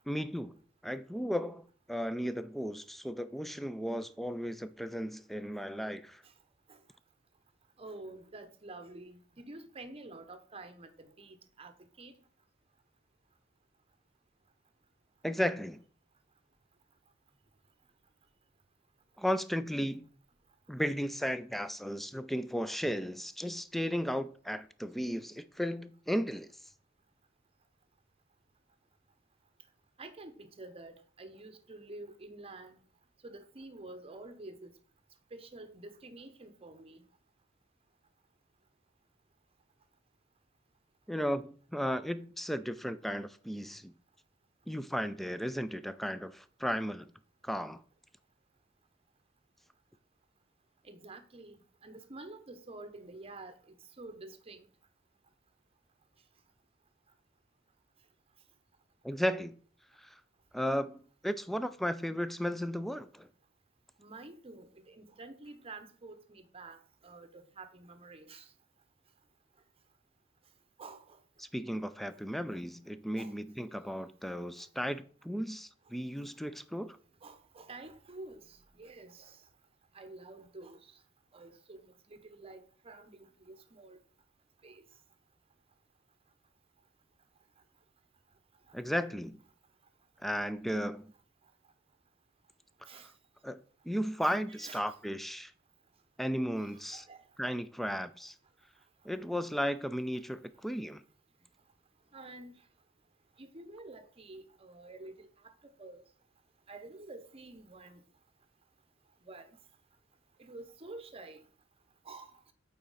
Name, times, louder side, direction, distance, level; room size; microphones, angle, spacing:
voice 1, 0.1-0.5 0.8-6.2 15.2-15.8 19.2-20.1 20.7-26.5 41.1-43.9 44.7-47.1 47.4-47.8 59.0-59.5 60.0-60.2 60.5-63.3 71.4-77.0 88.7-89.4 90.2-91.1 93.4-93.6 93.8-95.5 96.2-97.1 97.4-98.3 99.0-101.0, equal, ahead, 0.4 m, -35 dB
voice 2, 7.8-11.7 12.0-12.1 30.0-32.8 33.2-34.7 35.3-37.0 50.8-51.5 51.8-53.5 54.0-54.7 64.0-66.8 67.0-68.5 70.8-71.0 73.2-73.3 77.2-79.4 79.9-80.8 81.3-84.0 84.6-84.8 92.9-93.1 94.2-94.9 96.9-97.2 102.1-102.5 103.4-105.5 105.8-106.0 106.7-108.0 109.3-109.5 110.4-111.4 112.1-112.5, right 2 dB, 30° right, 0.8 m, -49 dB
8.5 x 4.3 x 4.0 m
head